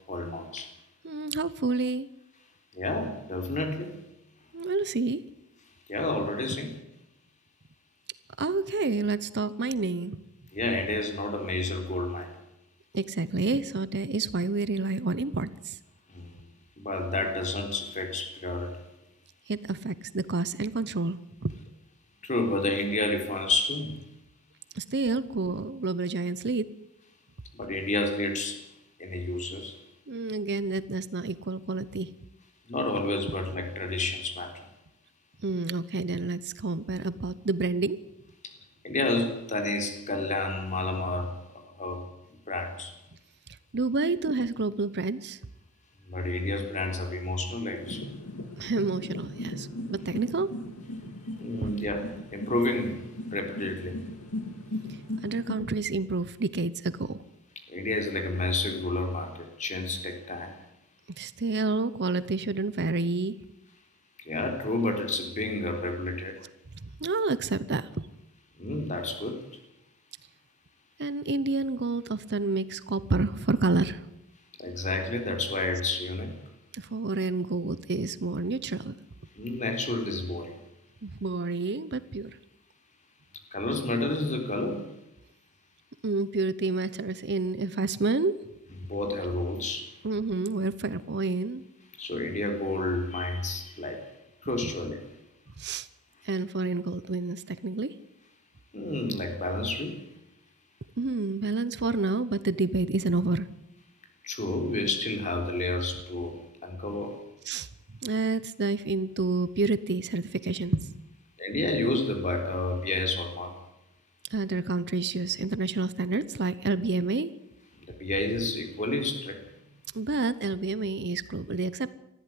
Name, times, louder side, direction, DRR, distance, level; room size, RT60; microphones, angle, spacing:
voice 1, 0.1-0.7 2.7-4.0 5.9-6.8 10.5-12.4 16.1-16.4 16.8-18.8 22.2-24.0 27.5-28.7 29.0-29.8 32.7-34.7 38.4-38.6 38.8-42.0 42.5-42.9 44.0-44.1 46.1-48.1 51.4-54.0 57.7-60.6 64.2-66.4 68.6-69.5 74.6-76.4 79.4-80.6 83.5-84.9 88.8-90.0 92.0-94.1 94.4-95.1 98.7-100.1 104.2-107.2 111.4-113.6 117.8-119.4, left 2 dB, 35° left, 5 dB, 3.8 m, -30 dB
voice 2, 1.0-2.1 4.5-5.2 8.4-10.2 12.9-15.8 19.5-21.5 24.7-26.7 30.1-32.1 35.4-38.0 43.7-45.4 48.6-50.5 51.6-51.7 55.2-57.2 61.2-63.4 66.8-68.1 71.0-74.1 76.7-78.9 81.0-82.3 86.0-88.3 90.0-91.6 95.6-95.9 96.2-97.9 101.0-103.5 107.5-107.7 108.0-110.9 114.3-117.3 119.9-121.9, right 3 dB, 50° right, 16 dB, 0.9 m, -29 dB
sound 1, 47.8-55.5, left 1 dB, 80° left, 3.6 m, -38 dB
20.0 x 14.5 x 9.6 m, 0.87 s
head